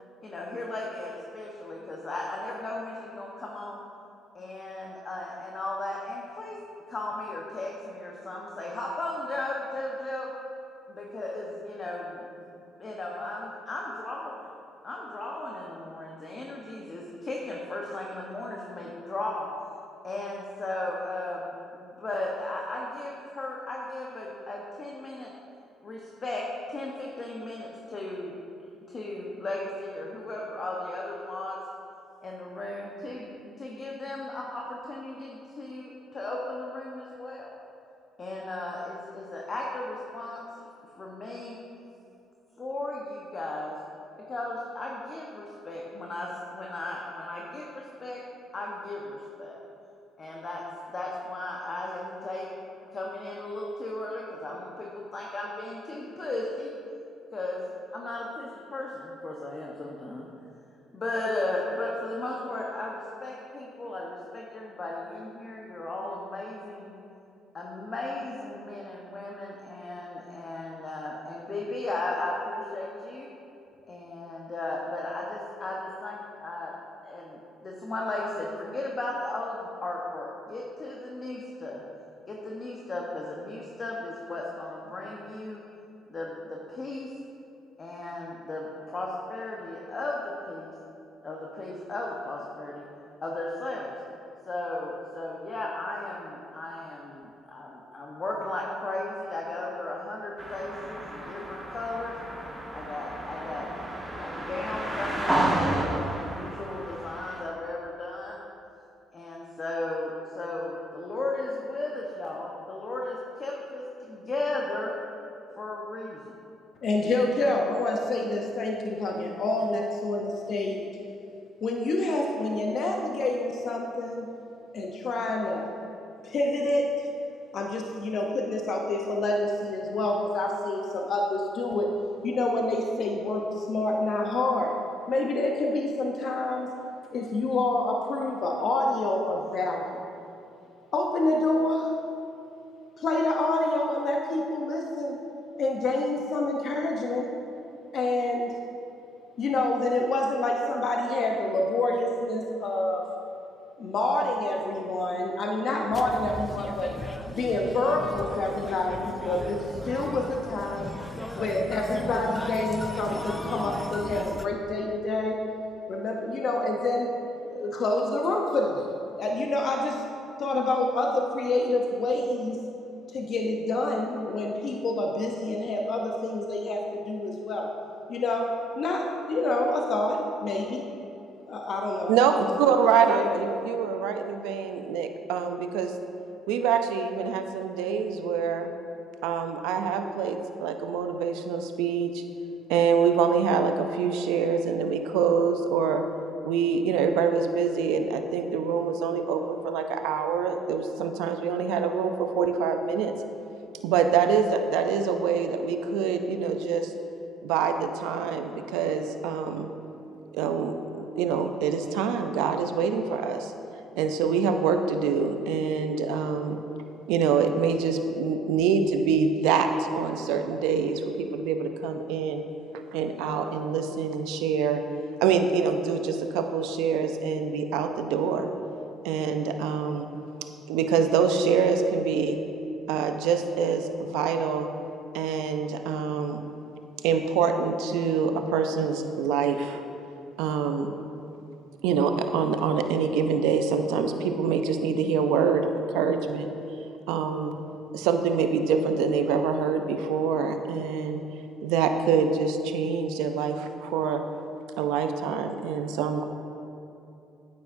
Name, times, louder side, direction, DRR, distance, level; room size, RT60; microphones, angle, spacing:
voice 1, 0.2-3.8 4.3-6.6 6.9-10.3 10.9-14.4 14.8-19.5 20.0-25.3 25.8-28.3 28.9-31.6 32.2-37.5 38.2-40.4 41.0-41.6 42.6-43.8 44.3-48.2 48.5-49.6 50.2-50.6 50.9-52.5 52.9-56.7 57.3-57.6 57.9-60.3 60.9-66.9 67.5-73.3 73.9-76.7 77.0-81.8 82.3-85.6 86.1-87.1 87.8-90.7 91.2-92.8 93.2-93.9 94.5-102.2 102.7-103.7 104.0-108.4 109.1-114.9 115.5-116.2, left 2 dB, 40° left, -2 dB, 1.0 m, -35 dB
sound 1, 100.4-107.4, right 1 dB, 10° right, 1.7 m, -31 dB
voice 2, 116.8-120.9 121.6-124.3 124.7-125.7 126.2-127.1 127.5-131.9 132.2-134.7 135.1-136.7 137.1-139.8 140.9-141.9 143.0-145.2 145.6-147.3 147.9-148.6 149.4-153.0 153.8-156.9 157.4-160.9 161.3-165.4 165.9-167.1 167.5-168.9 169.2-170.0 170.4-172.6 173.1-177.7 178.1-178.5 178.8-180.8 181.5-182.1 182.6-182.7 183.1-183.5, left 2 dB, 60° left, 1 dB, 0.7 m, -27 dB
sound 2, 155.9-164.5, left 1 dB, 15° left, 0.5 m, -36 dB
voice 3, 182.1-185.9 186.5-188.7 189.2-192.2 192.7-196.0 196.4-203.1 203.8-206.9 207.4-209.7 210.3-210.7 211.2-213.5 214.0-216.6 217.1-222.4 222.9-224.8 225.2-228.5 229.0-230.1 230.7-232.4 232.9-234.7 235.1-236.4 237.0-239.8 240.4-240.9 241.8-246.5 247.1-247.5 247.9-251.2 251.6-254.2 254.8-256.3, right 6 dB, 85° right, 7 dB, 0.4 m, -25 dB
9.2 x 8.4 x 2.6 m, 2.7 s
supercardioid pair, 70°, 0 cm